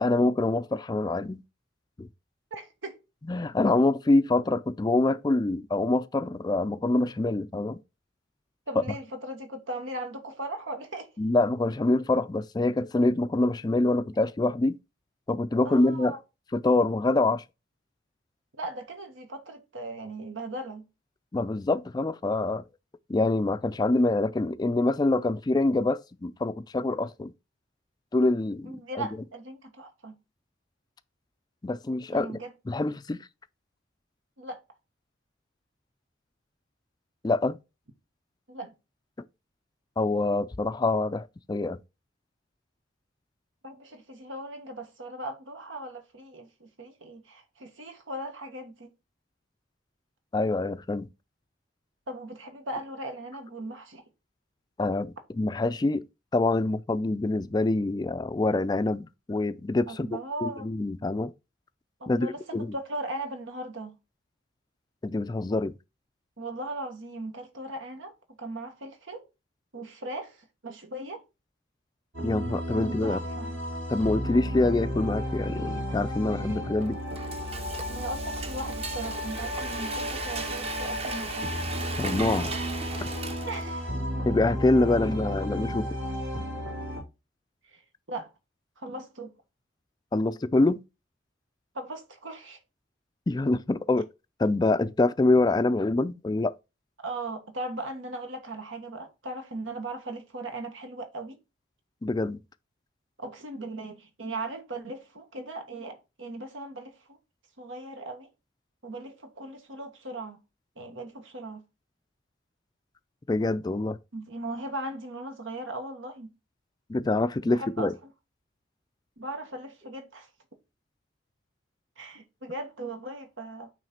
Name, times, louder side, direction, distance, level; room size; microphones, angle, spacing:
voice 1, 0.0-1.4 2.0-2.1 3.3-7.8 11.2-14.8 15.3-16.1 16.5-17.4 21.3-22.6 23.1-27.3 28.1-28.8 31.6-32.3 32.7-33.2 37.2-37.6 40.0-41.8 50.3-51.1 54.8-56.0 56.3-60.1 60.4-61.3 62.1-62.3 62.5-62.7 65.0-65.7 72.2-73.2 73.9-77.0 82.0-82.5 83.0-83.1 84.3-85.9 90.1-90.8 93.3-94.1 94.4-96.5 102.0-102.4 113.3-114.0 116.9-117.9, left 2 dB, 20° left, 0.3 m, -25 dB
voice 2, 2.5-3.0 8.7-11.1 15.6-16.2 18.6-20.8 28.6-30.1 32.1-32.5 34.4-34.6 38.5-38.7 43.6-48.9 52.1-54.0 59.9-60.7 62.0-63.9 66.4-69.3 69.7-71.2 72.8-73.6 77.9-81.5 83.4-83.9 87.6-87.8 88.1-88.3 88.8-89.3 91.7-92.6 97.0-101.4 103.2-107.2 107.6-108.3 108.8-110.4 110.8-111.6 114.1-116.3 117.5-117.9 119.2-120.3 122.0-123.7, right 2 dB, 90° right, 1.6 m, -38 dB
sound 1, 72.1-87.0, equal, 70° right, 3.0 m, -33 dB
Frying (food), 76.8-83.9, right 3 dB, 30° right, 0.8 m, -37 dB
8.9 x 3.2 x 4.3 m
head